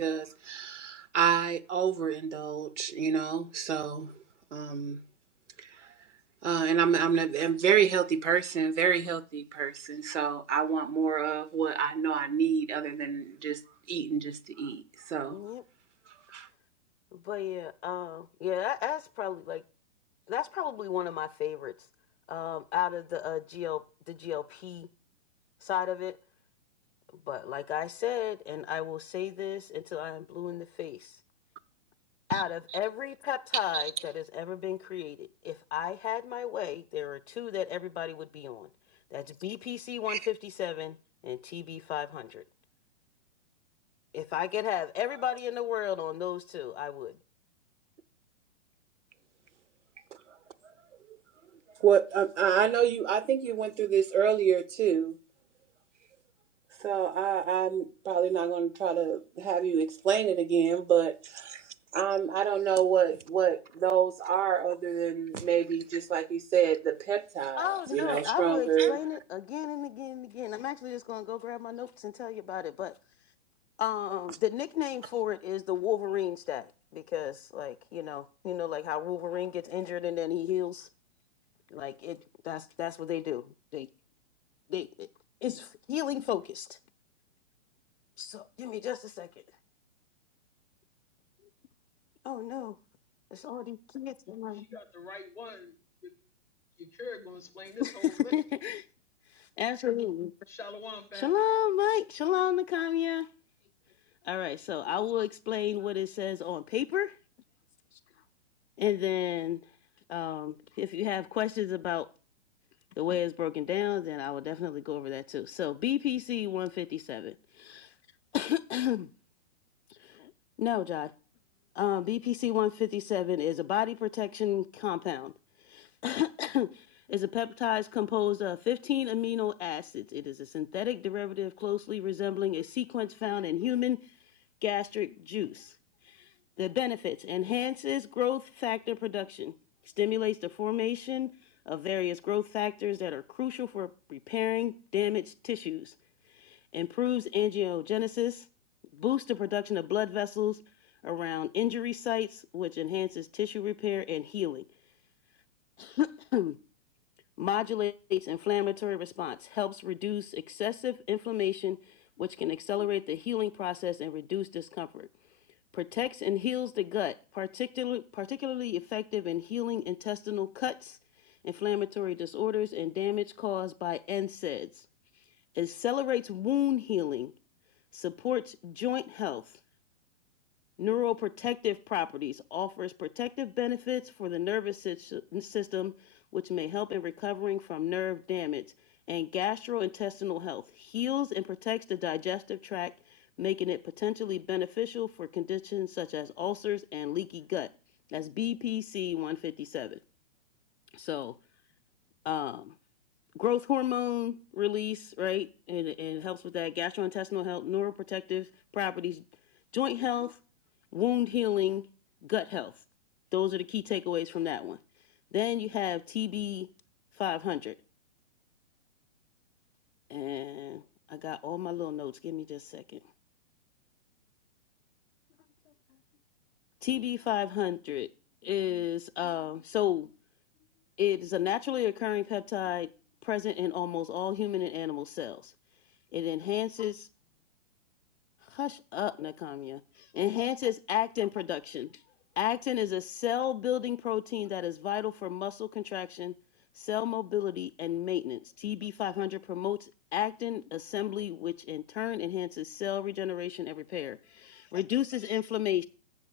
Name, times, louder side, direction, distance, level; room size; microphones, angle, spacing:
voice 1, 0.0-4.1 4.5-5.0 5.6-5.7 6.4-13.6 13.9-15.4 16.3-16.5 32.3-32.4 33.7-33.8 40.1-40.2 51.8-55.2 56.8-61.6 61.9-69.0, right 8 dB, 75° right, 0.7 m, -28 dB
voice 2, 15.3-15.6 17.1-19.6 20.3-21.7 22.3-23.8 24.1-24.9 25.6-26.2 27.1-31.2 32.3-38.7 39.1-41.0 41.2-42.4 44.1-47.2 67.6-72.9 73.8-80.9 81.7-83.9 84.7-85.1 85.4-86.8 88.2-89.3 92.2-92.8 93.3-94.7 97.8-98.9 99.3-100.3 101.1-103.3 104.2-107.2 107.9-108.0 108.8-109.6 110.1-112.1 113.0-117.9 118.3-119.1 119.9-120.3 120.6-121.1 121.7-125.3 125.6-134.1 134.6-135.8 136.0-136.3 136.6-139.5 140.0-141.3 141.7-145.9 146.3-148.5 148.9-150.6 151.0-154.6 155.8-156.6 157.4-165.1 165.7-171.0 171.3-174.9 175.5-177.3 177.9-179.4 180.8-188.6 189.1-197.7 198.1-200.0 200.9-201.3 202.2-202.8 203.3-209.2 209.7-210.4 210.9-211.9 212.2-212.7 213.3-214.8 215.3-216.7 217.1-217.7 220.1-223.0 226.8-228.1 228.4-230.1 231.0-232.9 233.2-235.5 236.1-237.1 238.4-242.0 242.4-246.3 246.8-255.9, left 12 dB, 65° left, 0.5 m, -32 dB
voice 3, 94.5-95.7 96.0-96.1 96.8-98.3 100.5-101.3, left 4 dB, 10° left, 0.5 m, -44 dB
7.1 x 7.0 x 6.6 m
hypercardioid pair, 130°, 36 cm